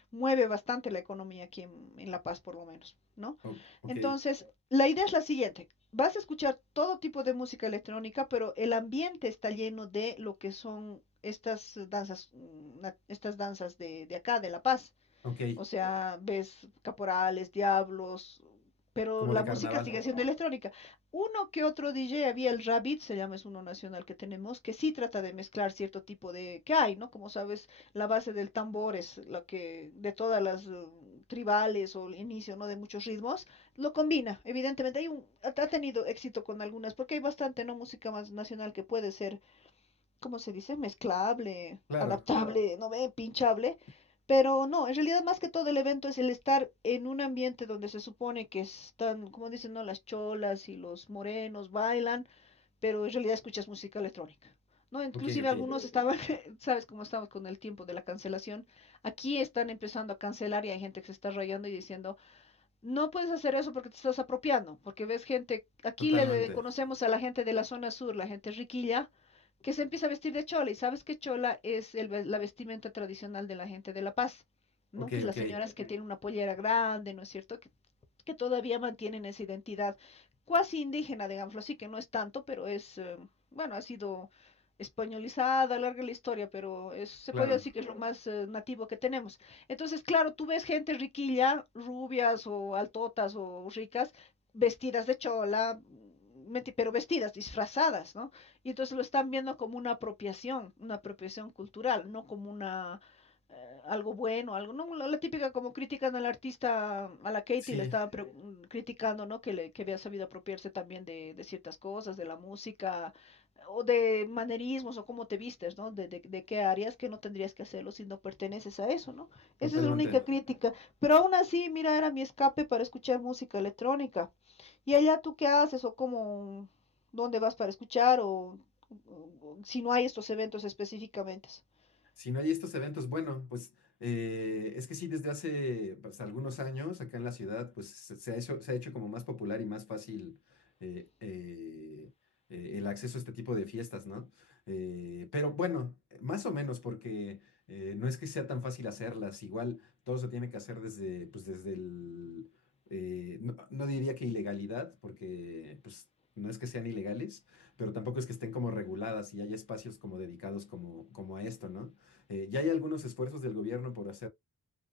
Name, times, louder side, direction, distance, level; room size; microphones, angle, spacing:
voice 1, 0.1-2.9 3.2-4.4 4.7-5.6 5.9-11.0 11.2-14.9 15.6-18.4 19.0-39.4 40.2-41.8 42.3-44.0 44.3-52.2 52.8-54.5 54.9-62.4 62.8-69.1 69.6-74.4 74.9-77.6 78.3-83.3 83.6-84.3 84.8-94.3 94.5-103.0 103.5-124.3 124.6-126.7 127.1-128.6 129.1-131.6, left 4 dB, 15° left, 0.4 m, -33 dB
voice 2, 3.4-4.1 15.2-15.6 19.2-19.9 41.9-42.2 55.1-55.7 66.1-66.6 74.9-75.6 87.3-87.6 107.6-107.9 119.6-120.2 132.2-133.7 134.0-140.4 140.8-142.1 142.5-152.5 152.9-156.0 156.4-164.3, left 4 dB, 80° left, 0.7 m, -37 dB
2.5 x 2.4 x 2.4 m
wide cardioid pair, 75°, 40 cm